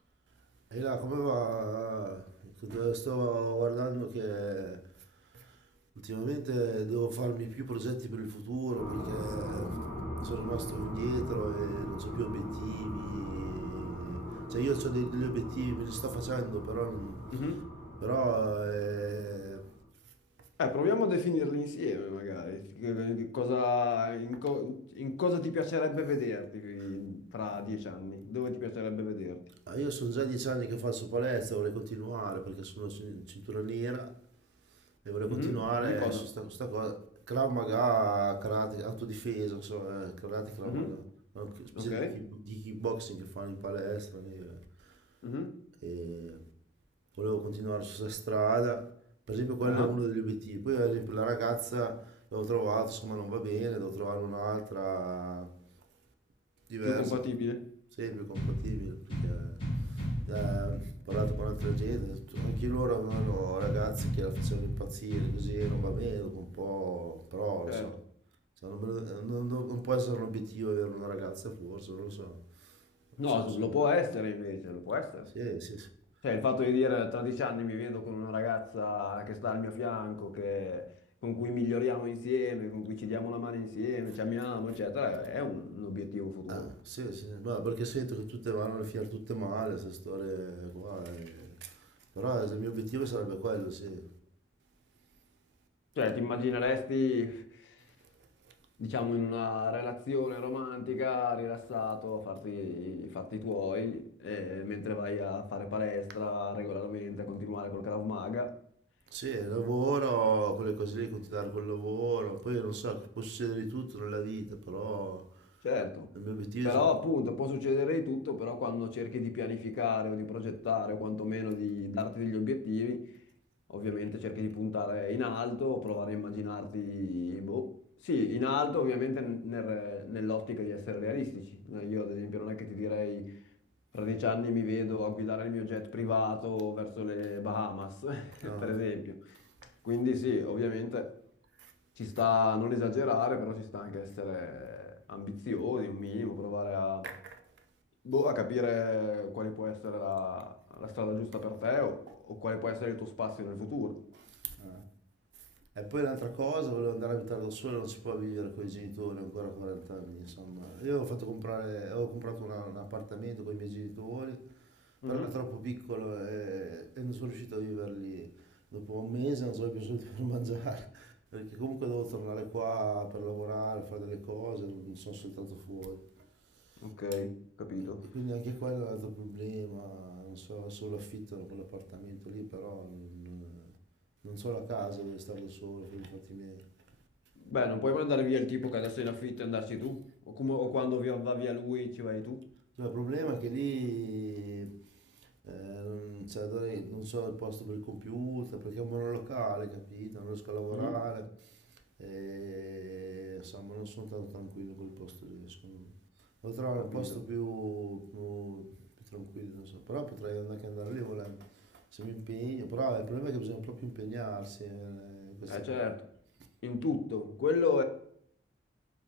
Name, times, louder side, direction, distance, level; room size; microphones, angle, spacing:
voice 1, 0.7-2.3 2.6-4.8 5.3-5.6 6.0-9.8 10.2-14.2 14.5-17.4 18.0-19.6 26.8-26.9 27.5-27.7 29.7-34.1 35.0-37.0 37.3-41.0 41.3-44.6 44.9-45.0 45.8-46.4 47.2-48.9 49.3-55.5 56.7-57.2 58.0-59.0 59.2-59.6 59.9-68.0 68.6-72.8 73.4-73.5 75.3-75.9 86.5-91.9 92.2-94.0 109.1-115.5 116.1-116.8 138.4-138.7 147.0-147.2 154.6-154.8 155.8-164.4 165.1-168.3 168.7-176.0 177.8-177.9 178.1-183.7 184.2-186.7 192.8-194.7 195.4-201.3 202.0-205.9 206.4-208.7 209.1-211.4 211.7-215.6, right 4 dB, 75° right, 0.3 m, -35 dB
sound 1, 8.8-19.9, equal, 55° left, 1.2 m, -40 dB
voice 2, 17.3-17.6 20.6-29.4 35.3-35.6 35.8-36.2 40.6-40.9 41.7-42.1 45.2-45.5 49.6-49.9 56.8-57.6 67.7-67.9 73.2-75.3 76.2-80.8 81.2-86.7 96.0-97.4 98.8-108.6 115.6-116.1 116.6-123.0 123.7-127.7 128.0-133.3 133.9-139.4 139.8-141.1 142.0-147.1 148.0-154.0 165.0-165.3 176.8-177.3 177.6-178.0 187.4-192.4 200.7-201.0 206.9-207.1 215.5-216.0 216.6-217.8, left 4 dB, 90° left, 0.3 m, -33 dB
sound 2, 58.3-66.3, equal, 30° left, 0.7 m, -34 dB
2.9 x 2.3 x 2.6 m
head